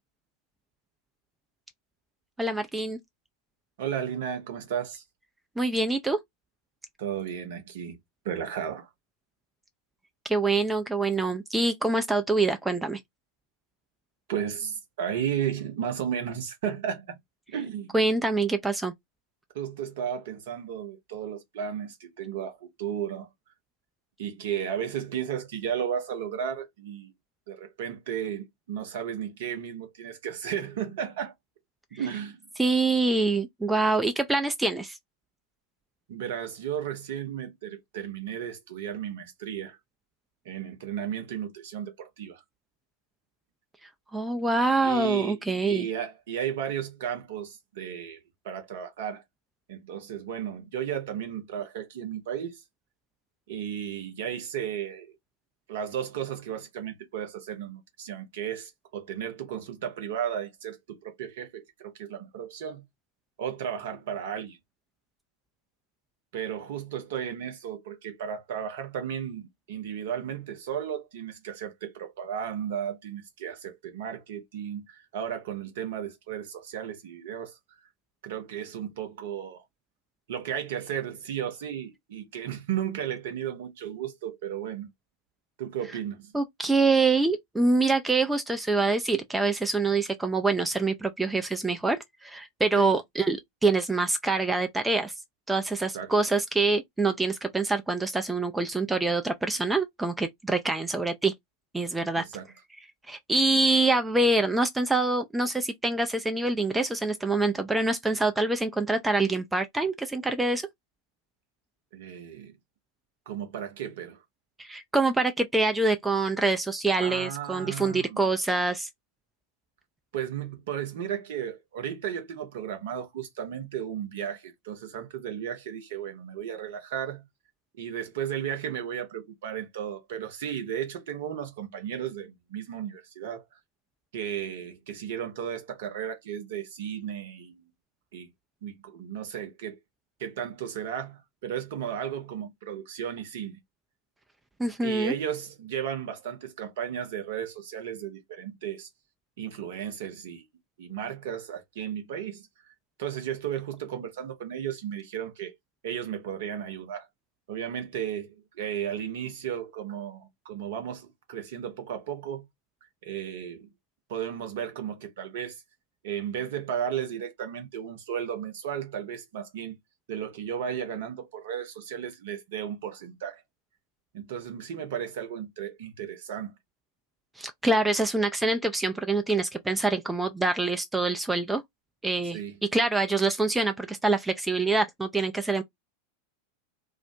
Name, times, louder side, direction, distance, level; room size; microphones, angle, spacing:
voice 1, 2.4-3.0 5.6-6.2 10.2-13.0 17.9-18.9 32.6-35.0 44.1-45.9 86.3-95.1 95.5-101.3 101.7-102.2 103.1-110.7 114.6-118.9 144.6-145.1 177.4-181.6 182.0-182.4 182.7-185.6, right 3 dB, 5° right, 0.3 m, -25 dB
voice 2, 3.8-5.0 7.0-8.0 8.2-8.9 14.3-17.2 17.5-18.0 19.5-23.3 24.2-27.1 27.5-31.3 31.9-32.5 36.1-39.8 40.4-42.4 44.8-49.2 49.7-52.6 53.5-55.1 55.7-62.8 63.4-64.6 66.3-77.6 78.2-79.6 80.3-84.9 85.6-86.3 92.8-92.9 95.9-96.1 102.2-102.5 111.9-112.6 113.3-114.2 117.0-118.3 120.1-127.3 127.8-133.4 134.1-137.6 138.1-138.3 138.6-139.8 140.2-143.6 144.8-148.9 149.4-150.4 150.8-152.5 153.0-155.5 155.8-157.1 157.5-162.5 163.0-163.7 164.1-165.6 166.0-169.8 170.1-173.4 174.1-176.5 182.3-182.6, right 9 dB, 55° right, 0.7 m, -34 dB
2.4 x 2.0 x 2.7 m
figure-of-eight pair, 90°, 0 cm